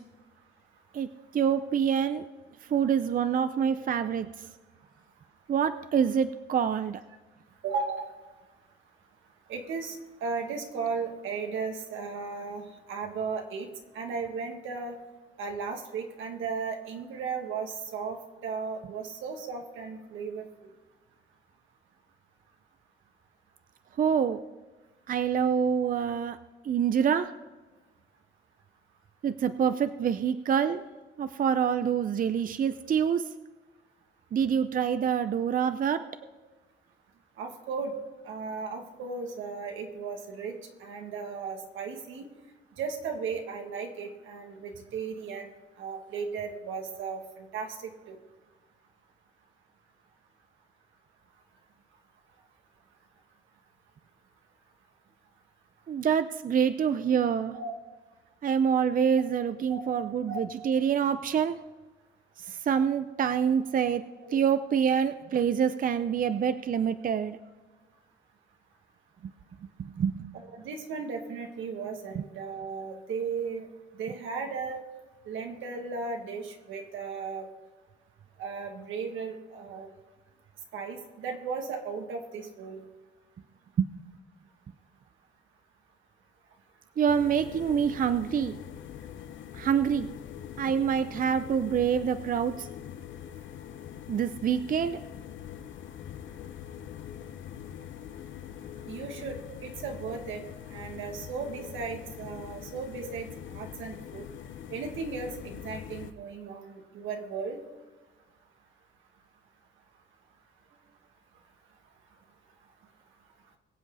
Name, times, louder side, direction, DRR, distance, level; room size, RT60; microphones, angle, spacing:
voice 1, 0.9-2.2 2.7-4.5 5.5-7.0 24.0-24.4 25.1-26.4 26.6-27.3 29.2-30.8 31.2-33.3 34.3-36.0 55.9-57.6 58.4-61.6 62.4-64.0 64.3-67.4 69.8-70.3 72.1-72.2 83.8-83.9 87.0-88.6 89.5-90.1 90.6-92.7 94.1-95.0, right 7 dB, 45° right, 11 dB, 0.6 m, -26 dB
voice 2, 7.6-8.1 9.5-13.7 13.9-15.0 15.4-20.7 25.8-25.9 37.4-37.9 38.2-42.3 42.8-45.5 45.8-48.2 57.5-57.7 59.7-59.8 60.3-60.4 64.2-64.3 70.3-73.7 74.0-74.8 75.3-77.5 78.4-79.9 80.7-82.8 92.1-92.2 98.9-100.4 100.7-104.3 104.7-107.6, right 5 dB, 85° right, 3 dB, 2.1 m, -36 dB
Gas oven, 87.1-106.1, left 9 dB, 75° left, 0.9 m, -43 dB
22.0 x 7.8 x 4.1 m, 1.3 s
cardioid pair, 90°, 20 cm